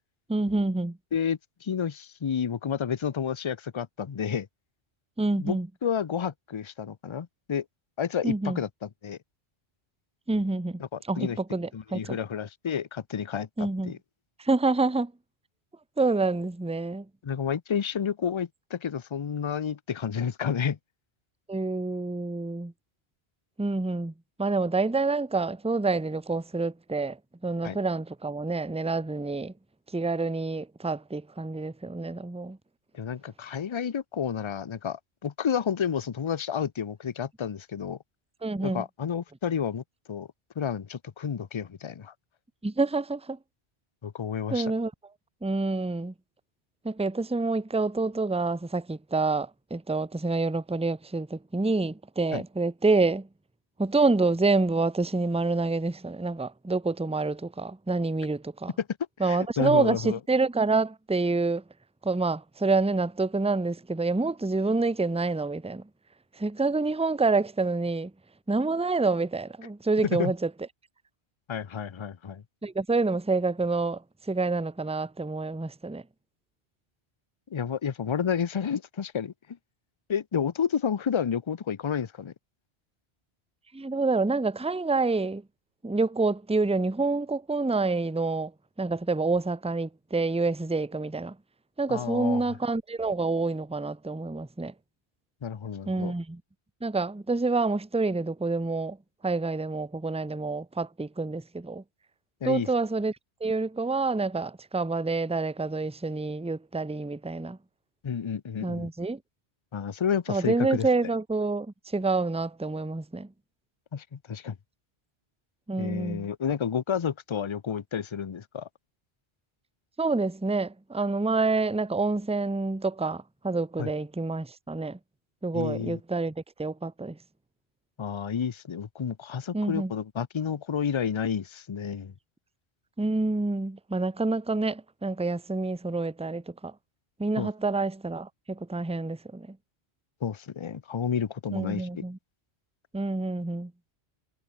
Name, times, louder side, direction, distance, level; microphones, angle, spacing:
voice 1, 0.3-1.0 5.2-5.7 8.2-8.6 10.3-10.8 11.1-12.2 13.6-13.9 14.4-15.1 16.0-17.0 21.5-22.7 23.6-24.1 24.4-27.2 27.4-29.5 29.9-32.6 38.4-38.8 42.6-43.4 44.5-44.9 45.4-46.1 46.8-53.3 53.8-58.7 59.2-61.6 62.0-65.8 66.4-68.1 68.5-70.5 72.6-74.0 74.3-76.0 83.7-85.4 85.8-88.5 88.8-91.3 91.8-94.7 95.9-96.4 96.8-99.0 99.2-101.8 102.4-103.1 103.4-107.6 108.6-109.2 110.3-113.3 115.7-116.3 120.0-125.0 125.4-127.2 129.5-129.9 133.0-136.7 137.2-139.6 141.5-142.2 142.9-143.7, right 3 dB, 5° right, 0.7 m, -27 dB
voice 2, 1.1-4.5 5.4-5.6 5.8-7.6 8.0-9.2 10.8-11.4 11.7-14.0 17.2-20.8 27.6-27.8 32.9-38.0 38.6-40.3 40.6-42.1 44.0-44.7 52.3-52.4 58.8-58.9 59.2-60.2 70.0-70.3 71.5-72.4 77.5-79.3 80.1-82.3 91.9-92.5 95.4-96.1 102.4-102.7 108.0-108.9 109.7-110.9 113.9-114.6 115.8-118.7 123.8-123.9 125.5-126.0 128.0-132.1 137.4-137.5 140.2-142.0, left 7 dB, 40° left, 0.5 m, -30 dB
omnidirectional pair, 1.1 m